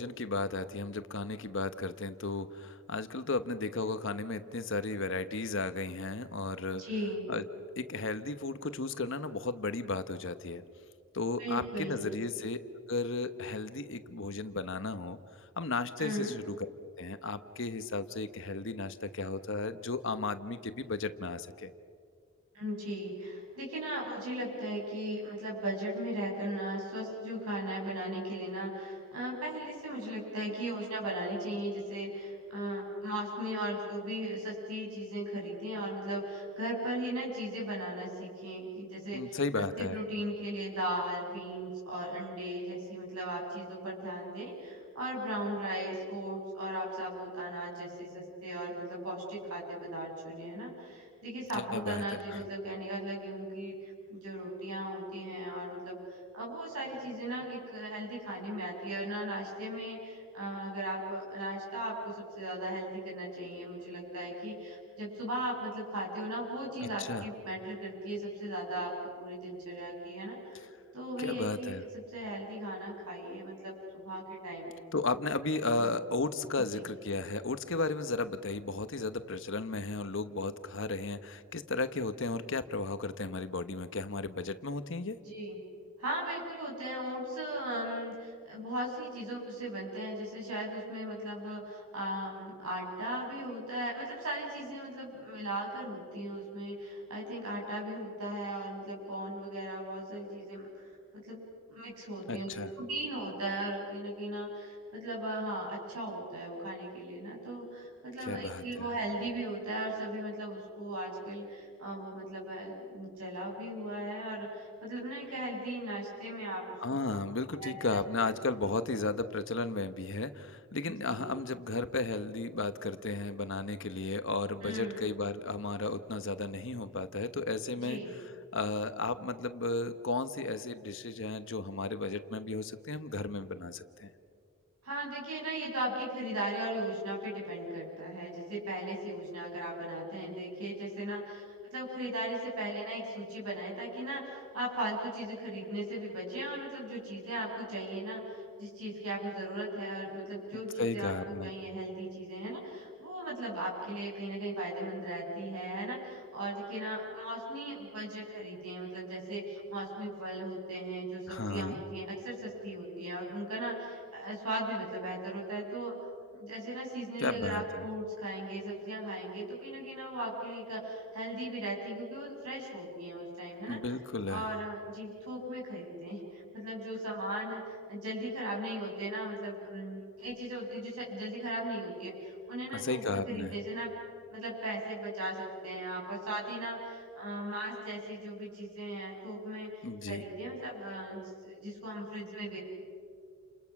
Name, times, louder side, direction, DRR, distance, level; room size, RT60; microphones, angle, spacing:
voice 1, 0.0-6.8 7.3-7.4 7.8-10.6 11.1-12.6 12.9-15.2 15.6-16.5 17.0-21.7 39.1-40.0 51.5-52.0 52.3-52.4 66.8-67.2 71.2-71.8 74.9-85.2 102.3-102.7 108.3-108.9 116.8-128.0 128.5-134.1 150.8-151.5 161.3-161.8 167.2-167.8 173.7-174.5 182.7-183.5 189.8-190.2, left 3 dB, 55° left, 11 dB, 1.1 m, -34 dB
voice 2, 6.7-7.3 11.4-12.1 16.0-16.3 22.5-70.6 70.9-74.7 75.8-76.0 76.8-76.9 85.2-85.6 86.0-101.4 101.7-102.5 102.8-116.8 117.6-118.0 118.3-118.7 121.1-121.3 124.6-125.1 127.8-128.1 134.8-141.4 141.7-165.9 166.3-173.8 174.3-182.1 182.5-183.9 184.3-192.6, right 1 dB, 85° right, -3 dB, 7.7 m, -38 dB
30.0 x 28.5 x 6.0 m, 2.2 s
head